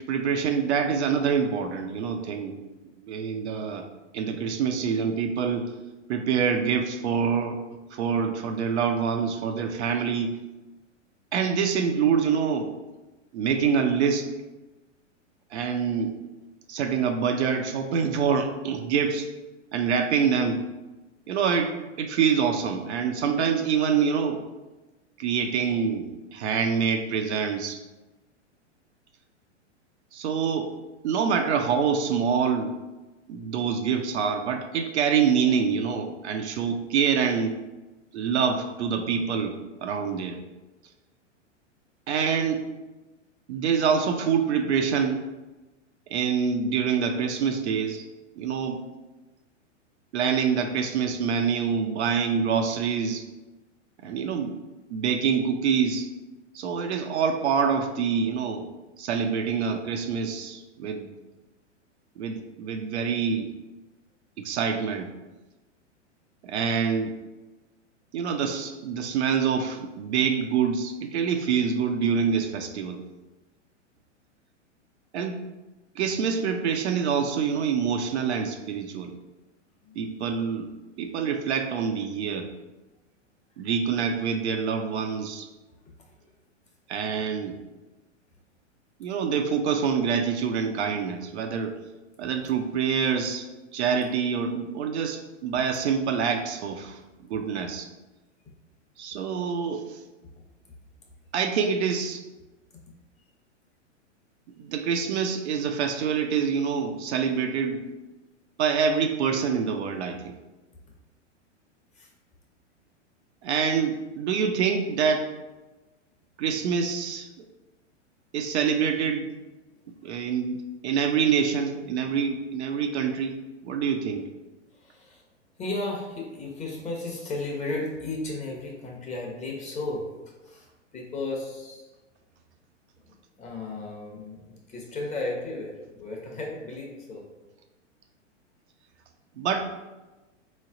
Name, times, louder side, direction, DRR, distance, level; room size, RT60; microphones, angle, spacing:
voice 1, 0.0-2.6 3.0-3.9 4.1-5.7 6.1-7.6 7.9-10.4 11.3-12.7 13.3-14.3 15.5-16.1 16.7-19.3 19.7-20.6 21.3-24.4 25.2-27.8 30.1-30.7 31.0-32.8 33.3-37.6 38.1-40.4 42.1-42.6 43.5-45.2 46.1-48.0 48.4-48.9 50.1-53.2 54.0-54.6 54.9-56.1 56.5-58.7 59.0-61.1 62.2-63.5 64.4-65.1 66.4-67.2 68.1-73.0 75.1-75.4 76.0-79.1 80.0-80.7 81.0-82.5 83.6-85.5 86.9-87.6 89.0-91.7 92.2-93.5 93.7-97.9 99.0-100.0 101.3-102.2 104.6-107.8 108.6-110.3 113.4-115.3 116.4-117.4 118.3-119.3 120.0-123.3 123.6-124.3 139.4-139.7, right 6 dB, 60° right, 5 dB, 0.6 m, -26 dB
voice 2, 124.7-125.2 125.6-130.0 130.4-130.7 130.9-131.9 133.0-137.2, left 2 dB, 20° left, -1 dB, 0.9 m, -34 dB
3.9 x 3.2 x 3.7 m, 1.1 s
hypercardioid pair, 110°, 37 cm